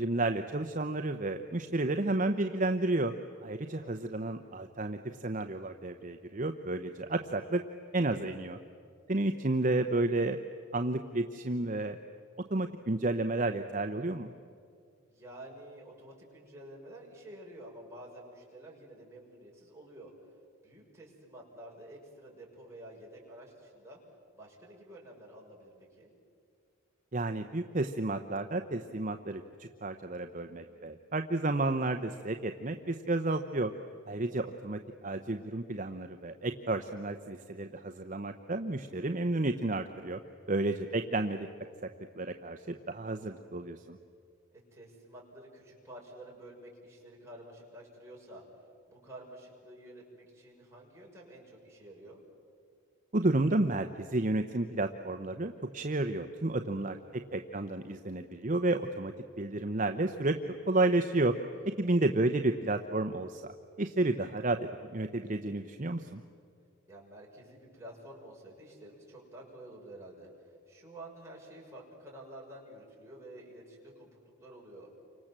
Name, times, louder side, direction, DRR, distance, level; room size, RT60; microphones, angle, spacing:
voice 1, 0.0-3.1 3.4-7.6 7.9-8.6 9.1-10.4 10.7-12.0 12.5-14.3 27.1-33.7 34.1-40.2 40.5-41.5 41.8-41.9 42.2-44.0 53.1-57.0 57.3-59.1 59.4-60.4 60.7-61.3 61.8-64.6 64.9-66.2, right 2 dB, 40° right, 6 dB, 0.8 m, -31 dB
voice 2, 15.1-20.1 20.6-24.0 24.3-26.1 30.4-31.0 31.4-31.5 40.3-40.4 44.5-48.4 48.9-52.2 56.7-57.2 61.6-62.0 66.9-74.9, right 1 dB, 15° right, -3 dB, 6.1 m, -50 dB
29.0 x 25.5 x 7.5 m, 2.3 s
head